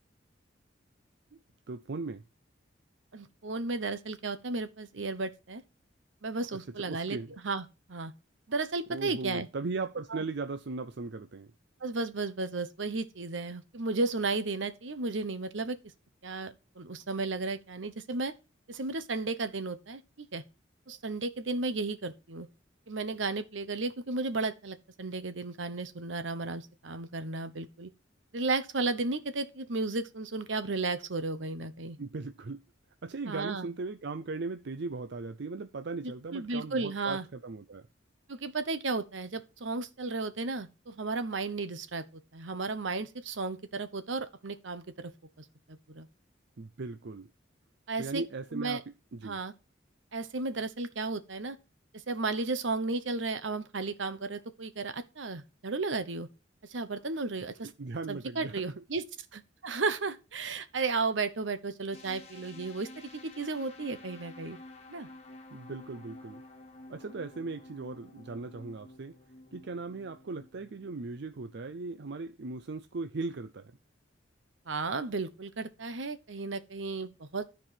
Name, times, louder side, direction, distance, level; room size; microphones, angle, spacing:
voice 1, 1.7-2.2 6.8-7.3 8.9-11.5 32.0-32.6 33.0-37.9 46.6-47.3 48.0-48.8 49.1-49.4 57.6-58.5 65.5-66.4 66.9-69.1 69.5-73.7, right 3 dB, 65° right, 0.6 m, -38 dB
voice 2, 3.1-5.6 6.2-7.2 7.4-8.1 8.5-9.5 10.1-10.2 11.8-15.8 16.2-18.3 18.7-20.0 20.3-20.4 20.9-22.5 22.9-27.9 28.3-32.0 33.3-33.7 36.3-37.2 38.3-45.1 45.9-46.1 47.9-48.2 48.5-48.8 49.2-49.5 50.1-51.6 51.9-56.3 56.7-57.7 58.1-59.0 59.3-64.6 64.9-65.1 74.7-77.4, right 3 dB, 80° right, 1.0 m, -34 dB
sound 1, 61.9-71.7, left 2 dB, 35° left, 1.5 m, -51 dB
13.0 x 4.7 x 5.7 m
head